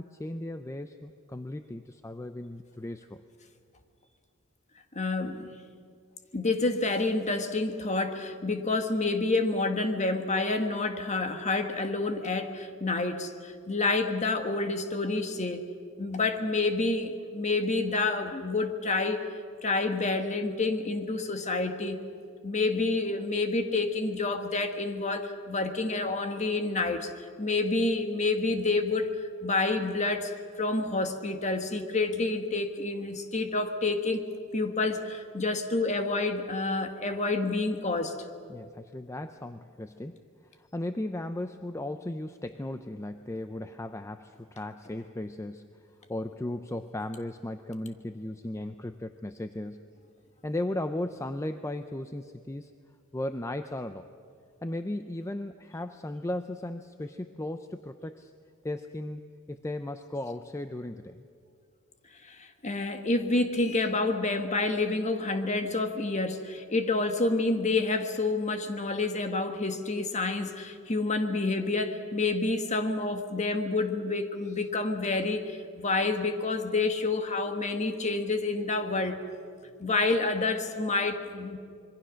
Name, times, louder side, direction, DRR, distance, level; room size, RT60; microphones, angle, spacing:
voice 1, 0.0-3.2 38.5-40.2 40.5-45.8 46.1-49.9 50.4-52.7 53.1-54.0 54.6-58.3 58.6-59.2 59.5-61.2, left 1 dB, 15° left, 9 dB, 0.5 m, -36 dB
voice 2, 4.9-5.6 6.3-15.6 16.0-19.2 19.6-22.0 22.4-27.1 27.4-29.1 29.4-30.3 30.6-34.2 34.5-38.2 62.2-79.2 79.8-81.6, left 3 dB, 30° left, 6 dB, 1.5 m, -28 dB
26.0 x 22.5 x 6.4 m, 2.3 s
head